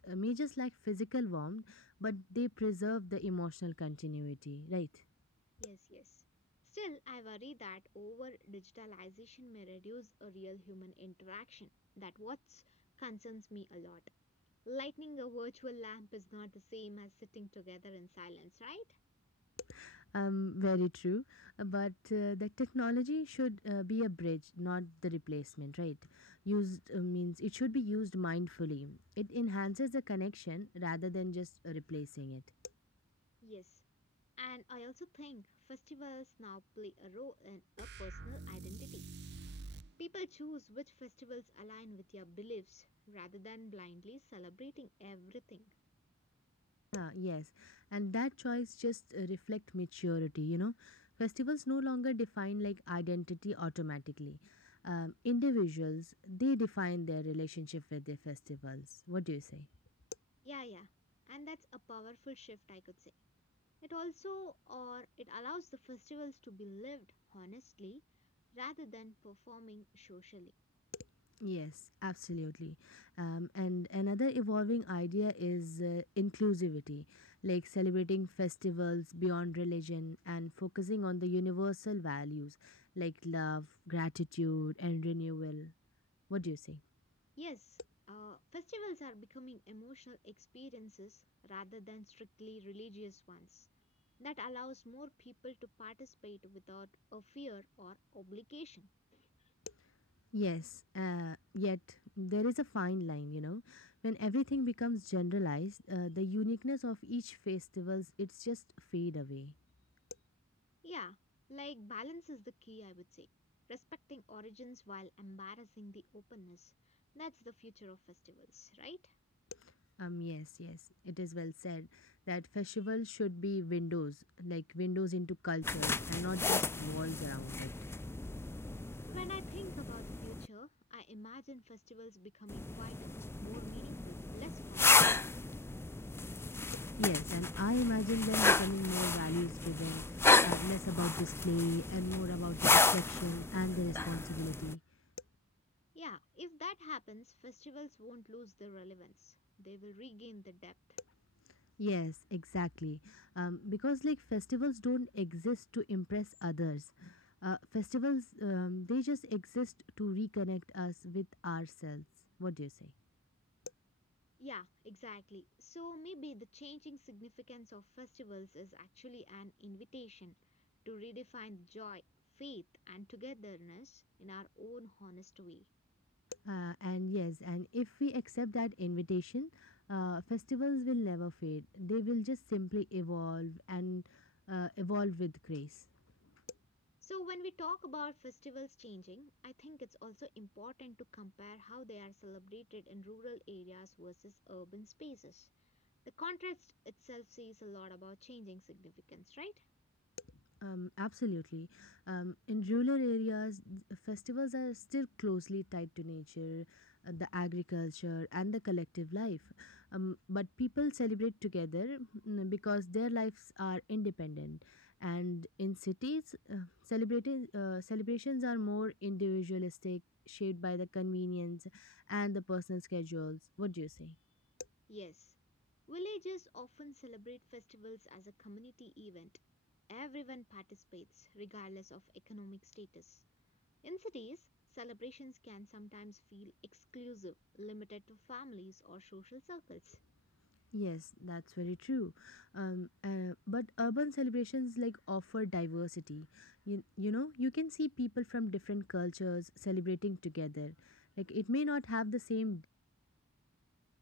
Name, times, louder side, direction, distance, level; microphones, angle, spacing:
voice 1, 0.0-5.0 19.7-32.4 46.9-59.7 70.9-71.0 71.4-85.7 86.3-86.8 100.3-109.5 119.6-119.7 120.0-127.7 136.7-144.8 151.5-162.0 162.4-162.9 176.4-185.8 200.6-224.1 240.7-252.7, left 2 dB, 70° left, 1.5 m, -37 dB
voice 2, 5.6-6.1 6.7-11.7 12.0-14.0 14.7-18.8 33.4-33.7 34.4-39.0 40.0-45.7 60.5-60.9 61.3-63.1 63.9-68.0 68.5-70.5 87.4-87.8 88.1-93.7 94.2-99.3 110.8-111.2 111.5-113.3 113.7-113.8 114.1-116.7 117.1-119.1 129.1-135.3 145.9-151.0 164.4-170.3 170.9-172.0 172.4-175.7 187.0-195.5 196.2-199.6 224.9-225.3 225.9-229.3 229.9-233.2 233.8-234.4 234.7-240.0, left 2 dB, 30° left, 7.2 m, -49 dB
sound 1, 37.8-39.9, right 3 dB, 55° right, 0.9 m, -47 dB
sound 2, 125.6-130.5 132.5-144.7, left 3 dB, 10° left, 0.5 m, -33 dB
head